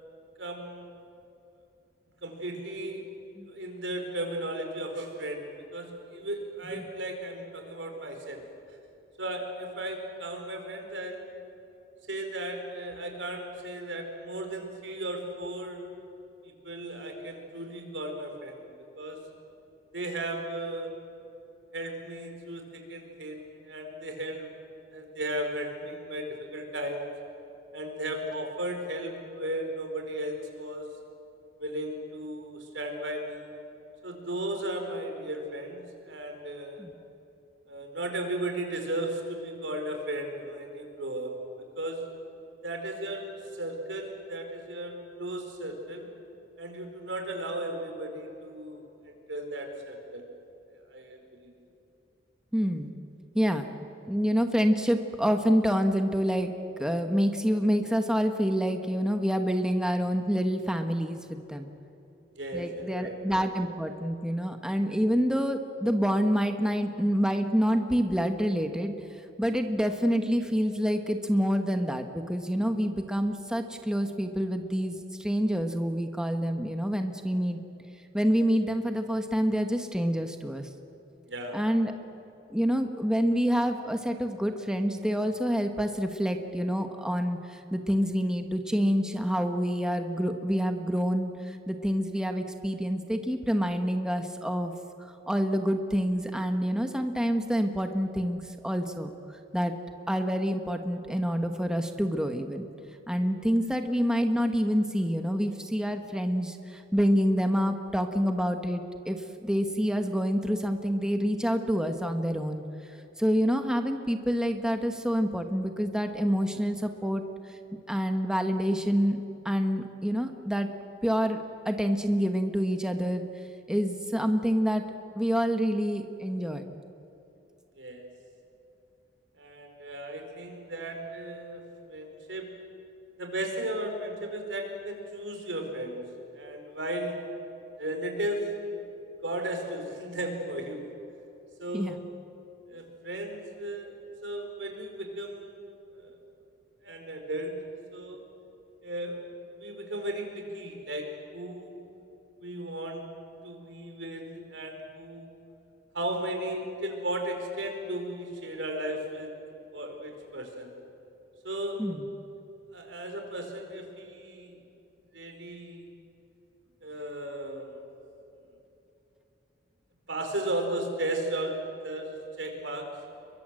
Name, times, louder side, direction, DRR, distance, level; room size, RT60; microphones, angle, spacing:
voice 1, 0.4-0.9 2.2-3.0 3.5-8.4 9.2-11.3 12.1-15.8 16.4-18.6 19.0-19.2 19.9-20.9 21.7-24.5 24.9-26.3 26.5-27.1 27.7-30.9 31.6-33.5 34.0-36.8 37.7-41.3 41.8-42.1 42.6-46.1 46.6-50.3 50.7-51.5 62.3-63.2 81.3-81.6 127.7-128.1 129.4-131.6 131.9-132.5 133.2-136.0 136.3-137.2 137.8-138.8 139.2-140.9 141.6-142.0 142.7-143.9 144.2-145.5 145.9-146.2 146.8-147.6 147.9-148.2 148.8-149.2 149.5-151.7 152.4-153.0 153.4-155.3 155.9-159.3 159.7-160.7 161.4-161.8 162.7-164.6 165.1-165.9 166.8-167.8 170.1-172.1 172.4-172.9, right 1 dB, 85° right, 4 dB, 4.8 m, -35 dB
voice 2, 52.5-53.0 53.3-53.7 54.0-56.5 56.8-61.7 62.5-68.9 69.4-77.6 78.1-80.7 81.5-81.9 82.5-94.7 95.0-99.1 99.5-99.7 100.1-102.7 103.1-112.6 113.2-117.6 117.9-120.7 121.0-123.3 123.7-124.8 125.1-126.6 141.7-142.0 161.8-162.1, equal, 5° right, 5 dB, 1.3 m, -27 dB
29.0 x 23.0 x 7.7 m, 2.9 s
head